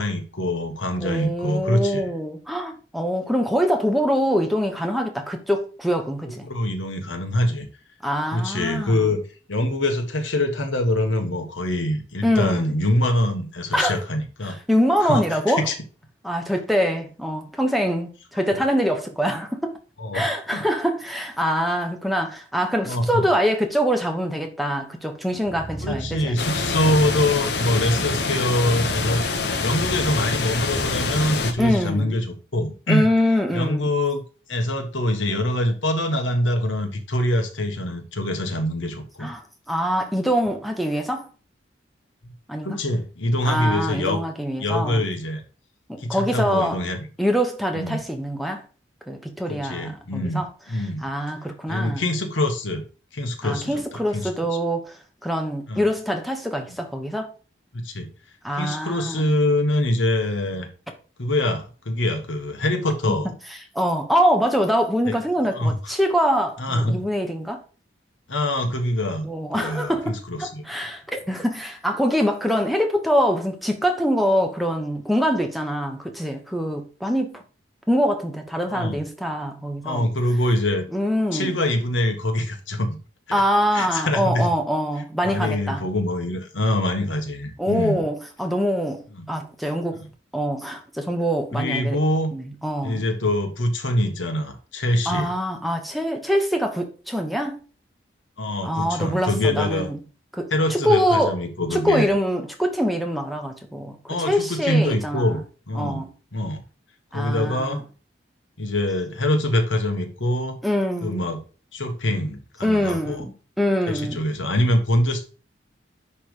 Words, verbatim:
있고 광장 있고 그렇지. 오, 헉, 어, 그럼 거의 다 도보로 이동이 가능하겠다. 그쪽 구역은, 그치? 도보로 이동이 가능하지. 그렇지. 아, 그 영국에서 택시를 탄다 그러면 뭐 거의 일단 음, 육만 원에서 시작하니까 육만 원이라고? 택시 아, 절대, 어, 평생 절대 타는 일이 없을 거야. 어, 아, 그렇구나. 아, 그럼 어, 숙소도 아예 그쪽으로 잡으면 되겠다. 그쪽 중심가 근처에, 그렇지. 그치? 숙소도 뭐 레스토스퀘어에서 영국에서 많이 머무르려면 그쪽에서 잡는 게 음, 좋고 음, 음. 영국에서 또 이제 여러 가지 뻗어나간다 그러면 빅토리아 스테이션 쪽에서 잡는 게 좋고. 아, 이동하기 위해서? 아닌가? 그렇지. 이동하기 아, 위해서 역, 이동하기 위해서. 역을 이제 기차 타고 거기서 이동해야 돼. 유로스타를 탈 음, 수 있는 거야? 그 그렇지. 빅토리아 음, 거기서? 음. 아, 그리고 그렇구나. 킹스 크로스, 킹스 아, 크로스 킹스 좋다. 킹스 크로스. 크로스도 그런 어, 유로스타를 탈 수가 있어, 거기서? 그렇지. 킹스 아, 크로스는 이제 그거야. 그게야. 그 해리포터. 어, 어, 맞아. 나 보니까 해- 생각날 거 어, 같아. 칠과 뭐 아, 이분의 일인가? 아, 거기가 뭐. 그 킹스 크로스. 아, 거기 막 그런 해리포터 무슨 집 같은 거 그런 공간도 있잖아. 그치? 그, 많이 본 거 같은데. 다른 사람들 어, 인스타 어, 거기서. 그리고 이제 음. 칠과 이분의 일 거기가 좀 아, 어, 사람들이 어, 어. 많이 많이 가겠다. 보고 뭐 이런, 어, 많이 가지. 음. 오, 아, 너무, 아, 진짜 영국, 어, 진짜 정보 많이 알게 그리고 됐네. 어. 이제 또 부촌이 있잖아. 첼시. 아, 아, 첼, 첼시가 부촌이야? 어, 아, 나 부촌. 몰랐어. 거기에다가 나는 그 테러스 백화점 축구, 있고 축구 그게 이름, 축구팀 이름 알아가지고. 그 어, 첼시 축구팀도 있잖아. 있고 어, 어. 어. 아, 거기다가 이제 헤로츠 백화점 있고 그 음, 막 쇼핑 음, 가능하고 첼시 음. 쪽에서 아니면 본드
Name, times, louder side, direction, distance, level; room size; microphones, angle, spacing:
voice 1, 0.0-2.0 6.4-7.7 8.3-9.2 9.5-14.6 15.0-15.7 18.5-18.6 20.0-20.2 20.5-20.6 22.9-23.2 25.8-33.1 33.5-34.2 34.5-39.3 42.2-42.3 42.6-44.2 44.6-45.4 46.0-47.0 47.7-48.0 49.5-50.4 50.7-51.0 51.7-52.8 53.1-53.8 54.1-54.3 55.7-55.8 56.7-56.8 57.7-58.1 58.5-60.7 61.2-63.3 65.1-65.2 65.5-65.7 66.6-67.0 68.3-69.3 69.5-69.9 70.3-70.6 78.7-79.0 79.8-80.8 81.3-83.0 83.7-84.5 85.2-88.0 89.2-89.3 89.9-90.1 91.5-92.3 92.8-95.3 98.4-99.9 100.5-102.1 104.1-106.0 106.3-106.6 107.1-107.8 108.6-110.6 111.0-111.4 111.7-113.2 113.9-115.3, left 1 dB, 85° left, 1.5 m, -24 dB
voice 2, 1.0-6.5 8.0-9.2 12.2-12.7 13.7-14.0 14.4-15.7 16.2-19.8 20.1-26.4 31.6-32.2 32.9-33.9 39.2-41.3 42.5-42.8 43.4-45.0 45.9-46.8 47.2-48.6 49.1-50.5 51.0-52.0 53.4-57.3 58.4-59.3 63.7-67.6 69.2-77.4 77.9-80.1 80.9-81.6 83.3-85.8 87.6-90.0 90.3-92.0 92.3-93.0 95.0-97.6 98.6-100.0 100.3-101.4 101.7-105.4 105.7-106.1 107.1-107.8 110.6-111.3 112.6-114.2, equal, ahead, 1.1 m, -24 dB
sound 1, 25.3-31.8, right 2 dB, 25° right, 1.3 m, -35 dB
sound 2, 26.4-31.5, left 4 dB, 60° left, 1.0 m, -26 dB
10.0 x 3.4 x 4.9 m
head